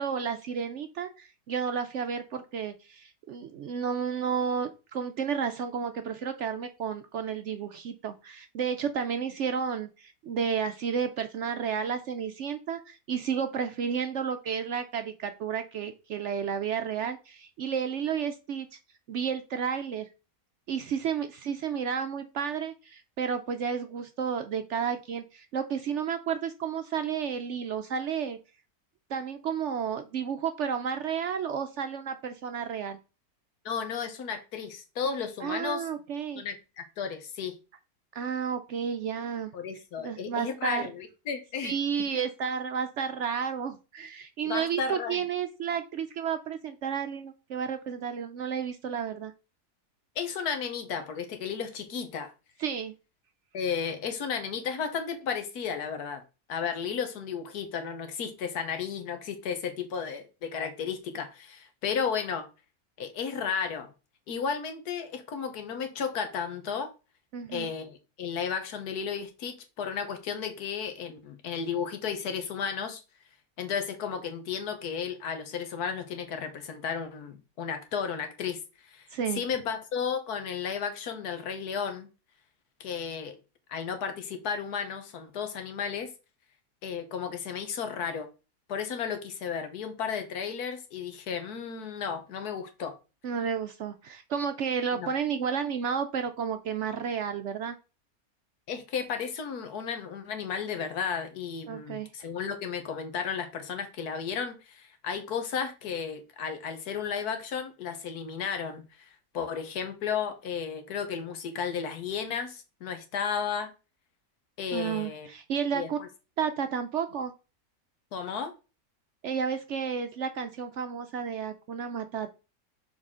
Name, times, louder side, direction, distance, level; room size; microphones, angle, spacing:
voice 1, 0.0-18.8 19.1-20.1 20.7-28.4 29.1-33.0 35.4-36.4 38.1-39.5 40.0-40.8 41.6-49.3 52.6-52.9 67.3-67.7 79.1-79.4 93.2-97.8 101.7-102.1 114.7-116.0 116.4-117.3 119.2-122.3, right 7 dB, 65° right, 0.7 m, -32 dB
voice 2, 33.6-35.9 36.4-37.6 39.5-41.7 44.4-45.2 50.2-52.3 53.5-56.2 56.5-62.5 63.0-63.9 64.3-66.9 67.5-73.0 73.6-79.1 79.3-82.1 82.8-83.4 83.7-86.1 86.8-88.3 88.7-92.9 94.9-95.1 98.7-113.7 114.6-115.3 115.7-116.1 118.1-118.5, left 6 dB, 90° left, 1.5 m, -33 dB
6.4 x 4.0 x 3.6 m
omnidirectional pair, 1.6 m